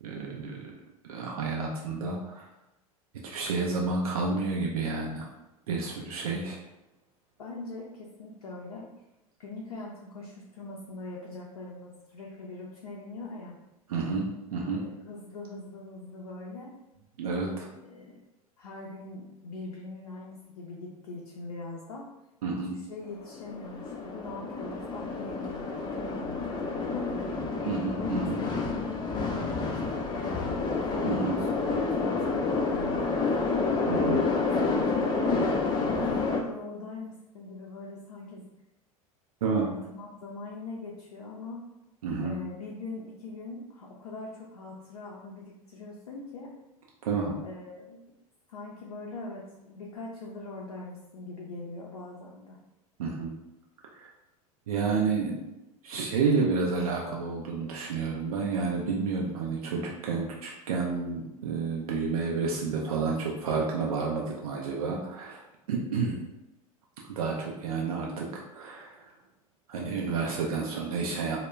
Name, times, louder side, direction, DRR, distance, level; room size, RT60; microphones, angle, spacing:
voice 1, 0.0-0.8 1.1-2.5 3.2-5.3 5.7-6.6 13.9-14.8 17.2-17.7 22.4-22.7 27.7-28.4 31.0-31.4 33.9-34.2 39.4-39.7 42.0-42.4 47.1-47.4 53.0-53.3 53.9-54.1 54.7-55.5 55.8-65.4 65.7-66.2 67.2-69.1 69.7-71.4, right 4 dB, 75° right, -2 dB, 0.4 m, -30 dB
voice 2, 7.4-8.9 9.4-13.6 14.7-16.7 17.4-18.2 18.6-22.1 22.5-22.6 22.9-27.3 28.0-30.6 31.2-33.1 34.2-35.4 35.8-38.5 39.5-41.7 42.2-46.5 47.4-48.0 48.5-52.6, left 3 dB, 80° left, -2 dB, 0.4 m, -42 dB
sound 1, 23.2-36.4, left 4 dB, 25° left, 0.4 m, -29 dB
2.1 x 2.1 x 3.2 m, 0.96 s
figure-of-eight pair, 80°, 19 cm